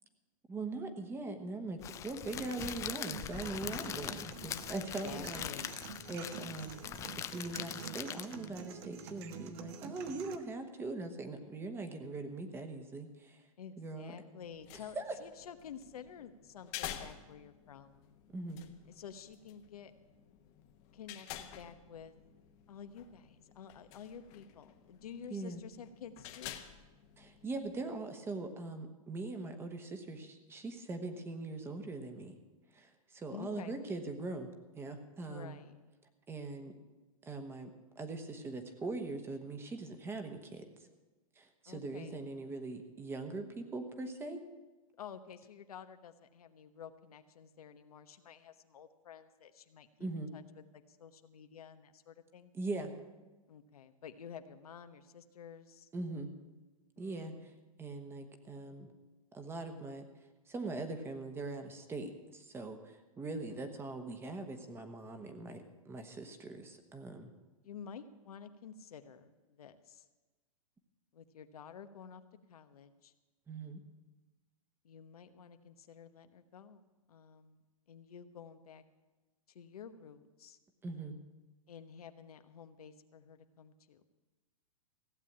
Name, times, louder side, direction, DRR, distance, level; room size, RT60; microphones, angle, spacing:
voice 1, 0.5-5.4 6.1-6.8 7.3-13.5 13.8-14.1 14.9-15.1 18.3-18.6 25.3-25.6 27.2-32.3 32.7-34.5 34.7-35.6 36.3-36.7 37.2-37.7 38.0-40.6 41.4-44.4 50.0-50.3 52.5-52.9 55.9-56.3 57.0-57.5 57.8-58.9 59.3-60.1 60.5-67.3 73.5-73.8 80.8-81.2, right 3 dB, 15° right, 7 dB, 1.1 m, -41 dB
Crackle, 1.8-8.5, left 10 dB, 15° left, 0.4 m, -42 dB
sound 1, 2.4-10.3, right 7 dB, 45° right, 1.3 m, -48 dB
voice 2, 4.8-5.8 13.6-18.0 18.9-19.9 20.9-22.1 22.7-26.6 33.3-33.8 35.2-35.8 41.7-42.2 45.0-50.4 50.7-52.5 53.5-55.9 57.0-57.5 63.3-63.7 67.6-70.0 71.1-72.2 72.5-73.1 74.8-77.6 77.9-78.8 79.5-80.6 81.7-84.0, left 7 dB, 85° left, 9 dB, 1.1 m, -51 dB
sound 2, 14.4-27.9, left 11 dB, 35° left, 1.1 m, -50 dB
15.5 x 7.5 x 8.6 m, 1.2 s
hypercardioid pair, 145°, 19 cm